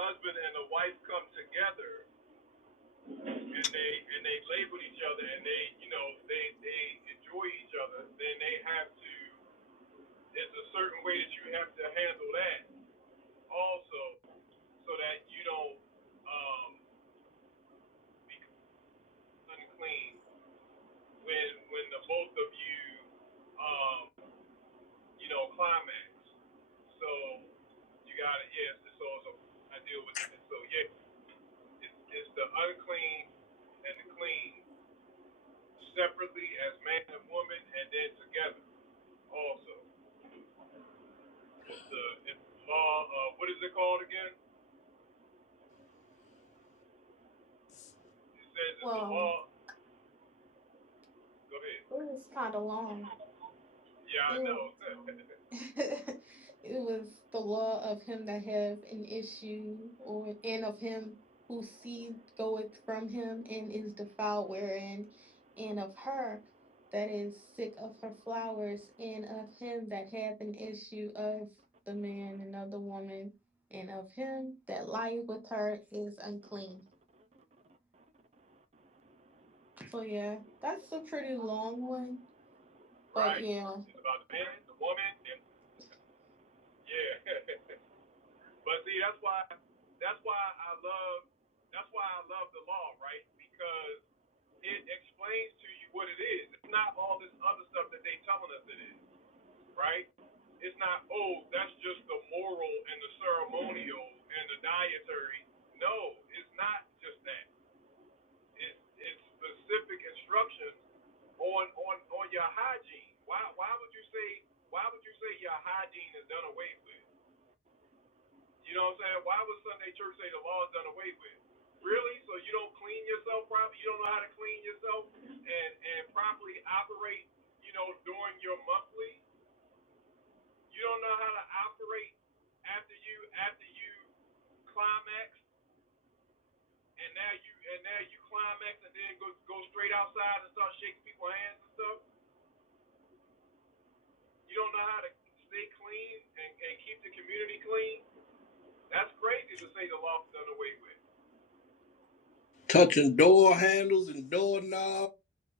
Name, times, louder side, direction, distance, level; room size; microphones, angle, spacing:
voice 1, 0.0-14.4 14.8-16.8 17.2-17.3 17.7-17.8 18.3-18.4 19.5-46.5 47.0-47.4 47.8-47.9 48.2-51.8 53.0-53.1 53.4-55.5 60.0-60.1 77.9-78.0 79.1-79.5 81.4-81.5 82.7-83.4 84.0-85.4 86.6-89.4 90.0-91.2 91.7-93.2 93.6-94.0 94.6-107.4 108.0-108.1 108.5-114.4 114.7-117.0 118.6-121.4 121.8-127.2 127.6-129.2 130.7-132.1 132.6-134.0 134.7-135.3 137.0-140.9 141.2-142.0 144.5-145.1 145.5-151.0 152.3-152.4, right 4 dB, 35° right, 0.4 m, -38 dB
voice 2, 48.8-49.3 51.9-53.1 54.3-54.6 54.9-55.2 55.5-61.2 61.5-66.4 66.9-71.5 71.9-73.3 73.7-76.8 79.8-82.2 83.1-83.8 84.4-84.5 85.8-85.9, equal, 10° right, 0.8 m, -39 dB
voice 3, 152.7-155.1, left 3 dB, 40° left, 0.4 m, -24 dB
4.2 x 3.0 x 3.0 m
head